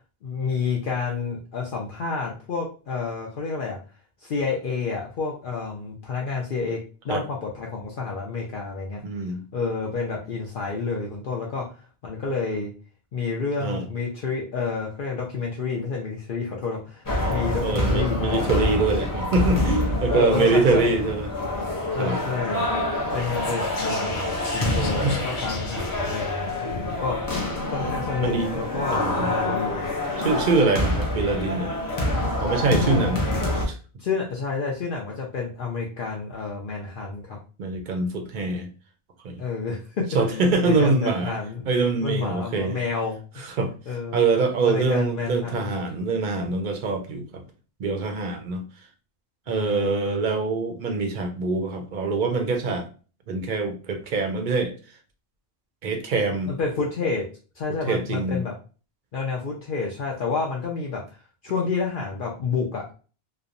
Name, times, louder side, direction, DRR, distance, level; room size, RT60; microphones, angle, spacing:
voice 1, 0.2-3.8 4.2-9.0 9.5-12.7 13.1-18.8 20.1-20.9 21.9-22.6 23.1-24.2 24.5-27.2 27.7-29.9 32.8-33.2 34.0-37.4 39.4-41.6 42.0-43.5 43.9-44.2 44.6-45.7 49.5-50.1 56.5-57.3 57.6-58.5 59.1-62.9, left 4 dB, 60° left, -2 dB, 0.7 m, -29 dB
voice 2, 9.0-9.4 13.6-13.8 17.6-21.3 22.0-22.2 24.4-24.6 25.0-25.3 28.2-28.6 28.9-29.6 30.2-31.7 32.4-33.3 33.7-33.8 37.6-38.7 39.2-39.4 40.1-41.3 41.7-42.8 43.4-43.7 44.1-47.4 47.8-48.6 49.5-52.9 53.3-54.7 55.8-56.5 57.7-58.4, right 3 dB, 60° right, 6 dB, 0.6 m, -24 dB
sound 1, 17.1-33.7, left 1 dB, 25° left, 0.5 m, -27 dB
sound 2, 23.1-26.7, left 2 dB, 75° left, 1.0 m, -36 dB
3.0 x 2.1 x 2.5 m, 0.36 s
omnidirectional pair, 1.1 m